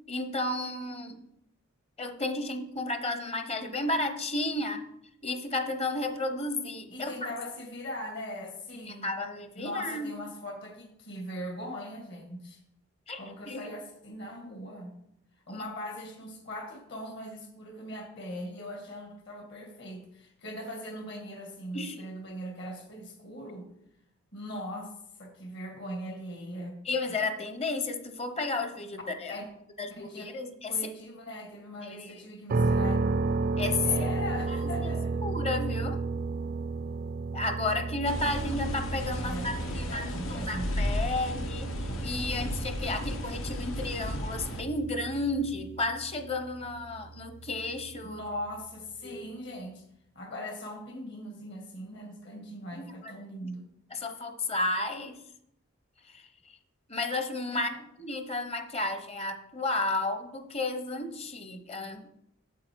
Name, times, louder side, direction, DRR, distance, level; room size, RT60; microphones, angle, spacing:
voice 1, 0.1-1.2 2.0-4.9 5.2-7.3 8.9-10.2 13.1-13.2 13.5-13.7 15.5-15.6 21.7-22.0 26.9-29.5 29.8-30.9 31.8-32.1 33.6-33.8 34.5-34.7 35.2-36.0 37.3-48.2 49.0-49.2 52.8-53.1 53.9-55.2 56.1-56.2 56.9-57.7 58.0-62.1, left 2 dB, 30° left, 8 dB, 0.8 m, -32 dB
voice 2, 6.9-9.1 9.6-12.6 13.1-15.0 15.5-23.7 24.3-26.7 27.1-27.2 29.3-29.5 29.9-30.3 30.7-33.0 33.8-35.2 39.1-40.8 48.0-49.8 50.2-53.7 57.5-57.8, equal, 60° left, 3 dB, 2.0 m, -40 dB
sound 1, 32.5-48.3, right 3 dB, 50° right, 0.4 m, -33 dB
sound 2, 38.0-44.6, left 1 dB, 80° left, 1.1 m, -34 dB
8.4 x 7.7 x 4.6 m, 0.77 s
head